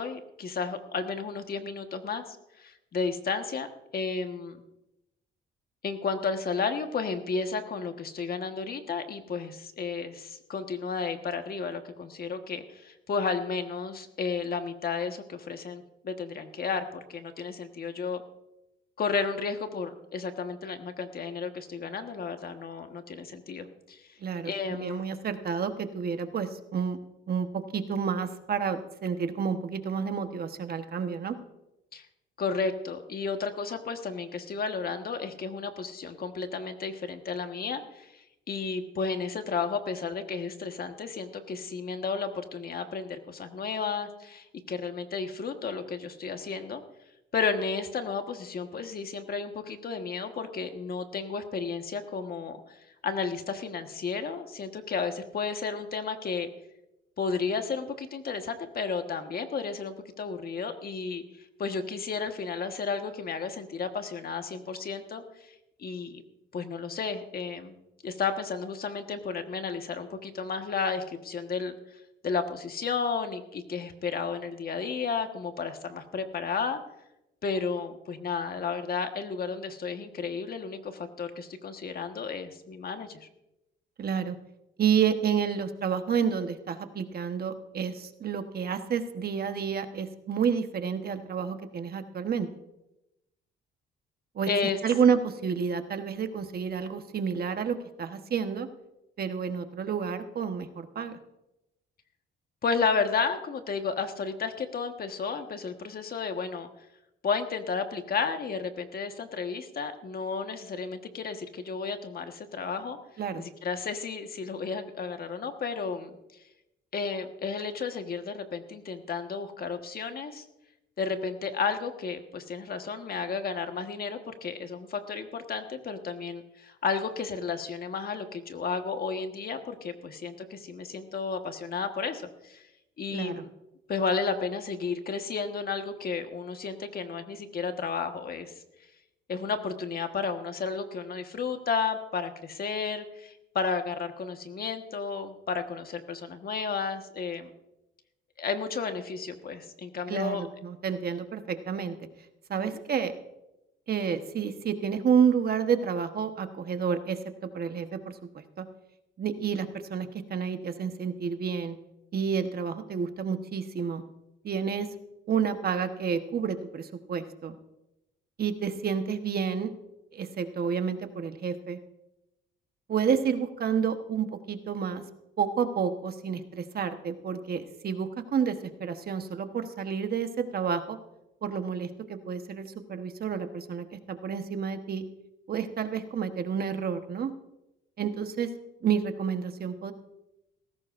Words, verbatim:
Hoy, quizás al menos unos diez minutos más de distancia. Em, en cuanto al salario, pues empieza con lo que estoy ganando ahorita y pues es, continúa de ahí para arriba, lo que considero que pues al menos eh, la mitad de eso que ofrecen me tendrían que dar, porque no tiene sentido yo correr un riesgo por exactamente la misma cantidad de dinero que estoy ganando, la verdad no, no tiene sentido. Claro, sería Em, muy acertado que tuviera, pues, un un poquito más para sentir como un poquito más de motivación al cambio, ¿no? Correcto. Y otra cosa, pues también que estoy valorando es que es una posición completamente diferente a la mía y pues en ese trabajo, a pesar de que es estresante, siento que sí me han dado la oportunidad de aprender cosas nuevas y que realmente disfruto lo que yo estoy haciendo. Pero en esta nueva posición, pues sí, siempre hay un poquito de miedo porque no tengo experiencia como analista financiero. Siento que a veces puede ser un tema que podría ser un poquito interesante, pero también podría ser un poquito aburrido y pues yo quisiera al final hacer algo que me haga sentir apasionada cien por ciento y pues no lo sé. Em, estaba pensando justamente en ponerme a analizar un poquito más la descripción del, de la posición y, y qué es esperado en el día a día, como para estar más preparada. Pero pues nada, la verdad el lugar donde estoy es increíble. El único factor que estoy considerando es mi manager. Claro. Y e en el los trabajos en donde estás aplicando, ¿es lo que haces día a día es muy diferente al trabajo que tienes actualmente? ¿O existe Es alguna posibilidad tal vez de conseguir algo similar a lo que estás haciendo, pero en otro lugar con mejor paga? Pues la verdad, como te digo, hasta ahorita es que todo empezó, empezó el proceso de, bueno, voy a intentar aplicar y de repente de esta entrevista no necesariamente quiere decir que yo voy a tomar ese trabajo, ni Claro, siquiera sé si, si lo voy a agarrar o no, pero eh, es el hecho de seguir de repente intentando buscar opciones, de repente algo que, pues tienes razón, me haga ganar más dinero, porque eso es un factor importante, pero también algo que se relacione más a lo que yo hago hoy en día, porque pues siento que sí me siento apasionada por eso. Y claro. pues vale la pena seguir creciendo en algo que uno siente que no es ni siquiera trabajo, es, es una oportunidad para uno hacer algo que uno disfruta, para crecer, para agarrar conocimiento, para conocer personas nuevas. Eh, hay mucho beneficio, pues. En cambio, Claro, no, te entiendo perfectamente. Sabes que eh, si, si tienes un lugar de trabajo acogedor, excepto por el jefe, por supuesto, ni- y las personas que están ahí te hacen sentir bien y el trabajo te gusta muchísimo, tienes una paga que cubre tu presupuesto y te sientes bien, excepto obviamente por el jefe, puedes ir buscando un poquito más, poco a poco, sin estresarte, porque si buscas con desesperación solo por salir de ese trabajo, por lo molesto que puede ser el supervisor o la persona que está por encima de ti, puedes tal vez cometer un error, ¿no? Entonces, mi recomendación po-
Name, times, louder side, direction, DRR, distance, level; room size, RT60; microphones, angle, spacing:
voice 1, 0.0-3.7 3.9-4.6 5.8-18.2 19.0-24.1 24.4-25.0 31.9-32.1 32.4-46.8 47.3-56.5 57.2-61.2 61.6-65.5 65.8-66.2 66.5-67.8 68.0-71.7 72.2-76.8 77.4-83.3 94.5-94.8 102.6-106.7 107.2-113.0 113.4-116.1 116.9-120.4 121.0-132.7 133.0-133.5 133.9-138.5 139.3-147.5 148.4-150.4 152.5-152.8, left 5 dB, 50° left, 7 dB, 1.4 m, -32 dB
voice 2, 24.2-27.0 27.3-31.4 84.0-84.4 84.8-92.5 94.3-94.5 94.8-98.7 99.2-101.2 113.2-113.4 133.1-133.4 150.1-151.9 152.5-153.1 153.9-157.2 157.5-158.6 159.2-161.7 162.1-164.0 164.4-164.9 165.3-167.5 168.4-169.7 170.1-171.8 172.9-175.0 175.4-181.0 181.4-185.0 185.5-187.3 188.0-188.5 188.8-189.9, right 7 dB, 50° right, 8 dB, 1.2 m, -30 dB
18.5 x 16.5 x 2.6 m, 0.90 s
cardioid pair, 90°, 20 cm